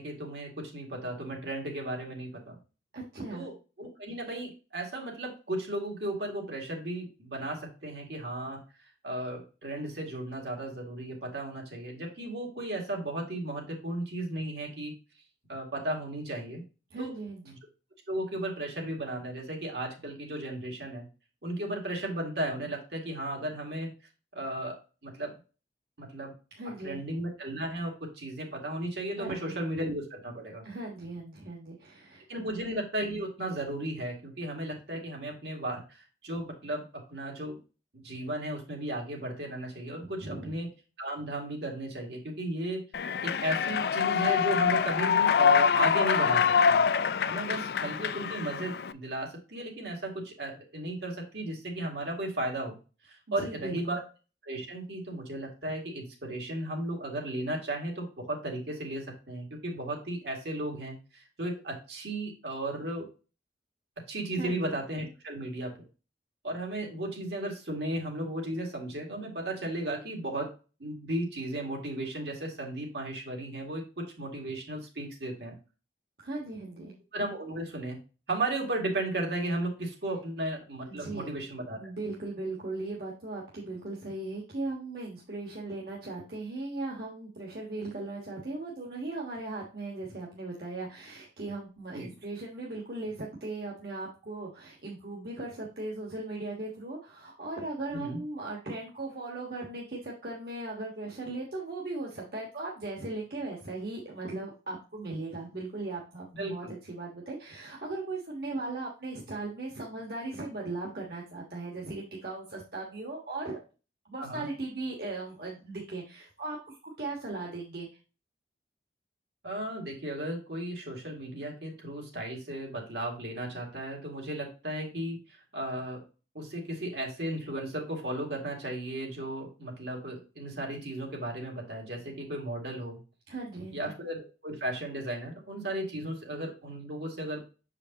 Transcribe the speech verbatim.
कि तुम्हें कुछ नहीं पता, तुम्हें ट्रेंड के बारे में नहीं पता। तो अच्छा। वो कहीं न कहीं ऐसा मतलब कुछ लोगों के ऊपर वो प्रेशर भी बना सकते हैं कि हाँ अ, ट्रेंड से जुड़ना ज़्यादा ज़रूरी है, पता होना चाहिए। जबकि वो कोई ऐसा बहुत ही महत्वपूर्ण चीज़ नहीं है कि अ, पता होनी चाहिए। हाँ तो जी, हाँ जी। जो कुछ लोगों के ऊपर प्रेशर भी बनाना है, जैसे कि आजकल की जो जनरेशन है, उनके ऊपर प्रेशर बनता है। उन्हें लगता है कि हाँ, अगर हमें अ, मतलब मतलब हाँ अ, जी। ट्रेंडिंग में चलना है और कुछ चीज़ें पता होनी चाहिए, तो हाँ हमें जी। सोशल मीडिया यूज़ करना पड़ेगा। हाँ जी, हाँ जी, हाँ जी। लेकिन मुझे नहीं लगता ये उतना ज़रूरी है क्योंकि हमें लगता है कि हमें अपने वा जो मतलब अपना जो जीवन है उसमें भी आगे बढ़ते रहना चाहिए और कुछ अपने काम-धाम भी करने चाहिए क्योंकि ये एक ऐसी चीज़ है जो हमें कभी भी अ, आगे नहीं बढ़ा सकती है। हमें बस हल्के-फुल्के मज़े दिला सकती है लेकिन ऐसा कुछ अ, नहीं कर सकती जिससे कि हमारा कोई फ़ायदा हो। और जी, रही बात बिल्कुल। इंस्पिरेशन की तो मुझे लगता है कि इंस्पिरेशन हम लोग अगर लेना चाहें तो बहुत तरीके से ले सकते हैं क्योंकि बहुत ही ऐसे लोग हैं जो एक अच्छी और अच्छी चीज़ें हाँ भी जी। बताते हैं सोशल मीडिया पे और हमें वो चीज़ें अगर सुने, हम लोग वो चीज़ें समझें, तो हमें पता चलेगा कि बहुत भी चीज़ें मोटिवेशन जैसे संदीप माहेश्वरी हैं, वो एक कुछ मोटिवेशनल स्पीक्स देते हैं। हाँ जी, हाँ जी। अगर हम उन्हें सुने, हमारे ऊपर डिपेंड करता है कि हम लोग किसको अपना मतलब जी, मोटिवेशन बना रहे हैं। बिल्कुल, बिल्कुल। ये बात तो आपकी बिल्कुल सही है कि हम इंस्पिरेशन लेना चाहते हैं या हम प्रेशर फ़ील करना चाहते हैं, वो दोनों ही हमारे हाथ में है। जैसे आपने बताया कि हम म जी, इंस्पिरेशन भी बिल्कुल ले सकते हैं, अपने आप को इम्प्रूव भी कर सकते हैं सोशल मीडिया के थ्रू और अगर हुँ, हम अ, ट्रेंड को फ़ॉलो करने के चक्कर में अगर प्रेशर लें, तो वो भी हो सकता है। तो आप जैसे लेंगे वैसा ही मतलब आपको मिलेगा। बिल्कुल, ये आप आपने बहुत बिल्कुल। अच्छी बात बताई। अगर कोई सुनने वाला अपने स्टाइल में समझदारी से बदलाव करना चाहता है जैसे कि टिकाऊ सस्ता भी हो और हाँ, हाँ। पर्सनालिटी भी अ, अ, दिखे तो आप उसको क्या सलाह देंगे? अ, देखिए अगर कोई सोशल मीडिया के थ्रू स्टाइल से बदलाव लेना चाहता है, तो मुझे लगता है कि अ, उसे किसी ऐसे इन्फ्लुएंसर को फ़ॉलो करना चाहिए जो मतलब इन सारी चीज़ों के बारे में बताए। जैसे कि कोई मॉडल हो हाँ जी, हाँ या जी। फिर कोई फैशन डिज़ाइनर, उन सारी चीज़ों से अगर उन लोगों से अगर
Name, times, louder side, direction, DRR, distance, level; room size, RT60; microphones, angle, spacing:
voice 1, 0.0-2.6 3.3-3.5 3.8-8.6 9.0-14.9 15.5-16.6 17.0-17.1 17.5-17.6 18.1-21.0 21.4-23.9 24.3-25.3 26.0-26.3 26.7-30.6 32.3-36.8 37.1-37.6 37.9-40.7 41.0-42.8 43.2-46.9 47.3-52.8 53.0-54.0 54.4-63.1 64.1-65.7 66.4-70.5 70.8-75.5 77.1-78.0 78.3-81.8 91.9-92.1 97.9-98.2 106.3-106.7 114.2-114.5 119.4-126.0 126.3-133.0 133.7-137.4, right 1 dB, 75° right, 0 dB, 2.1 m, -35 dB
voice 2, 2.9-3.5 16.9-17.4 26.6-27.1 29.2-29.6 30.6-32.5 40.2-40.5 47.3-47.5 53.4-53.8 64.3-64.8 76.2-76.9 80.9-81.2 81.8-113.6 114.0-116.6 116.8-117.9 133.3-133.9, right 2 dB, 60° right, -4 dB, 1.4 m, -38 dB
Human voice / Clapping / Cheering, 42.9-48.9, left 7 dB, 65° left, 0.3 m, -25 dB
6.7 x 5.0 x 2.8 m, 0.33 s
head